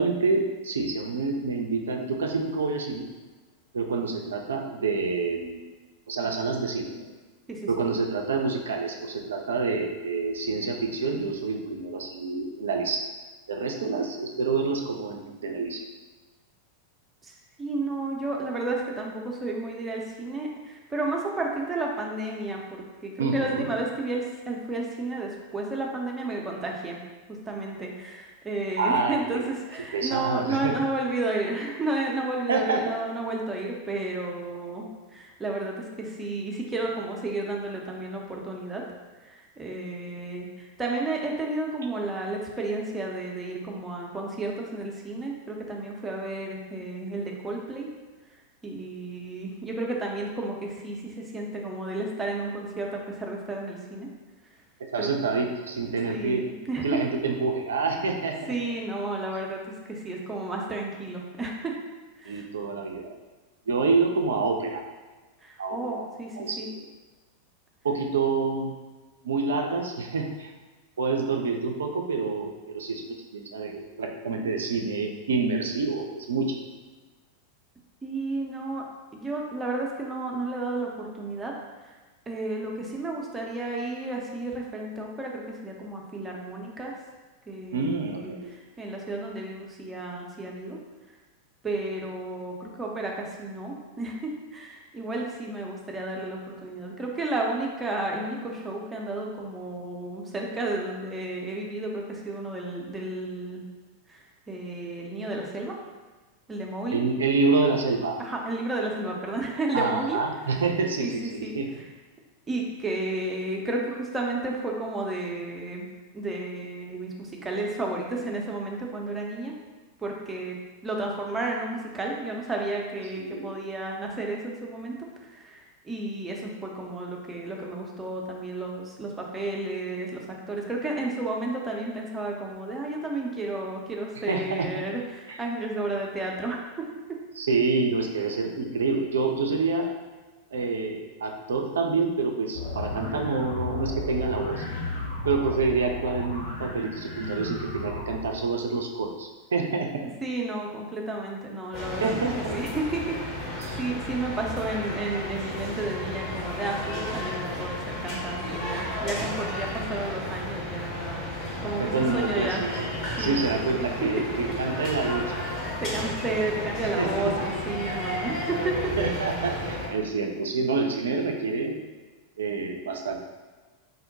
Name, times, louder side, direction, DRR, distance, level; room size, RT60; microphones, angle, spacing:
voice 1, 0.0-3.1 3.7-5.6 6.1-7.1 7.7-13.0 13.5-15.9 23.2-23.7 28.8-29.4 29.9-30.7 32.5-32.8 54.9-56.5 56.8-58.5 62.3-63.1 63.7-64.8 65.6-66.0 66.4-66.8 67.8-68.7 69.2-70.5 71.0-76.6 87.7-88.5 106.9-108.2 109.7-111.8 123.1-123.5 134.3-134.7 135.3-135.4 137.4-139.9 140.5-144.6 145.2-150.1 152.0-152.6 153.6-153.8 161.8-162.9 163.2-165.4 167.0-167.3 167.8-168.0 169.0-171.8 172.4-173.2, right 4 dB, 65° right, 3 dB, 0.3 m, -27 dB
voice 2, 17.6-27.0 27.3-34.9 35.1-38.8 39.2-47.9 48.6-54.1 55.0-55.1 56.1-56.8 58.5-61.7 62.2-62.5 65.4-66.7 78.0-78.8 79.1-81.5 81.8-81.9 82.3-86.9 87.5-90.8 91.6-103.6 104.1-104.2 104.5-105.8 106.5-107.0 108.2-110.2 111.0-111.1 111.4-111.9 112.5-115.9 116.1-119.5 120.0-120.6 120.8-136.6 150.2-152.1 152.5-153.4 153.7-162.6 163.2-163.4 163.7-163.9 165.8-168.9, right 2 dB, 15° right, -1 dB, 0.5 m, -32 dB
sound 1, 142.5-148.3, left 3 dB, 65° left, 0.7 m, -34 dB
sound 2, 151.7-169.9, left 1 dB, 35° left, 0.9 m, -33 dB
3.7 x 2.1 x 2.7 m, 1.3 s
figure-of-eight pair, 90°, 0 cm